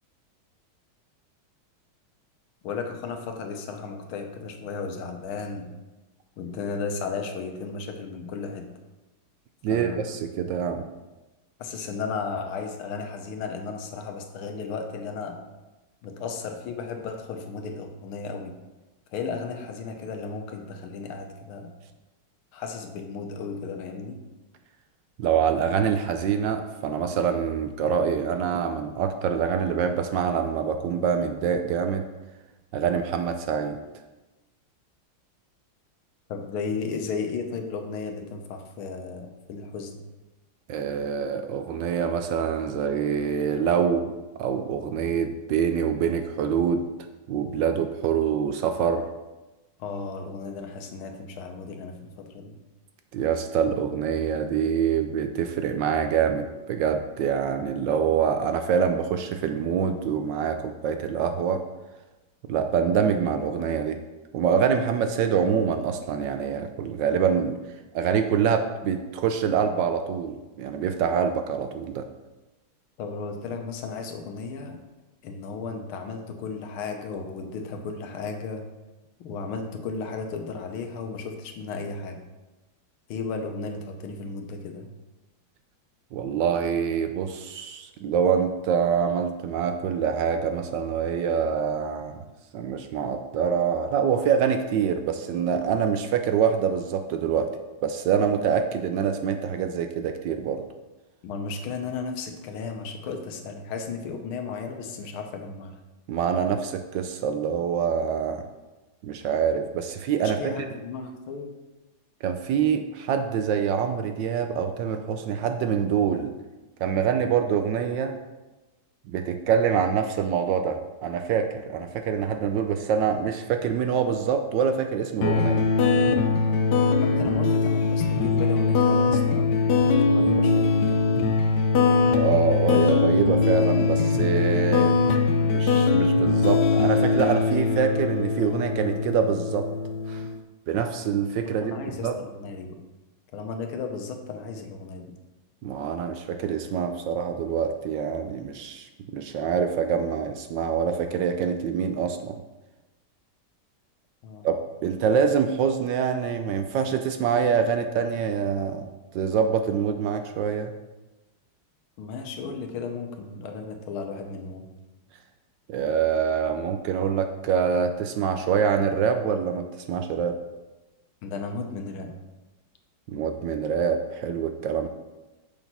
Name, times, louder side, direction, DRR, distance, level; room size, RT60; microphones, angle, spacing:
voice 1, 2.6-5.7 6.4-8.7 9.7-10.0 11.6-15.4 16.0-18.6 19.1-21.7 22.5-24.2 36.3-40.0 49.8-52.6 73.0-74.8 75.2-78.6 79.2-82.2 83.1-84.9 101.2-105.7 110.2-111.5 127.0-131.3 141.4-142.8 143.3-145.1 154.2-154.5 162.0-164.7 171.2-172.1, left 4 dB, 90° left, 5 dB, 1.7 m, -34 dB
voice 2, 9.6-10.9 25.2-32.1 32.7-33.8 40.7-44.1 44.4-46.8 47.3-49.1 53.1-61.6 62.5-64.0 64.3-67.6 67.9-72.0 86.1-92.2 92.5-97.5 97.8-100.6 106.1-108.4 109.0-110.5 112.2-116.3 116.8-118.2 119.1-125.6 132.1-135.0 135.5-139.7 140.1-140.3 140.7-141.8 142.0-142.2 145.6-152.4 154.4-160.7 165.7-170.4 173.1-174.9, right 7 dB, 75° right, 7 dB, 1.1 m, -25 dB
sound 1, 125.2-140.3, left 4 dB, 65° left, 1.1 m, -21 dB
6.9 x 6.1 x 4.1 m, 1.1 s
omnidirectional pair, 2.3 m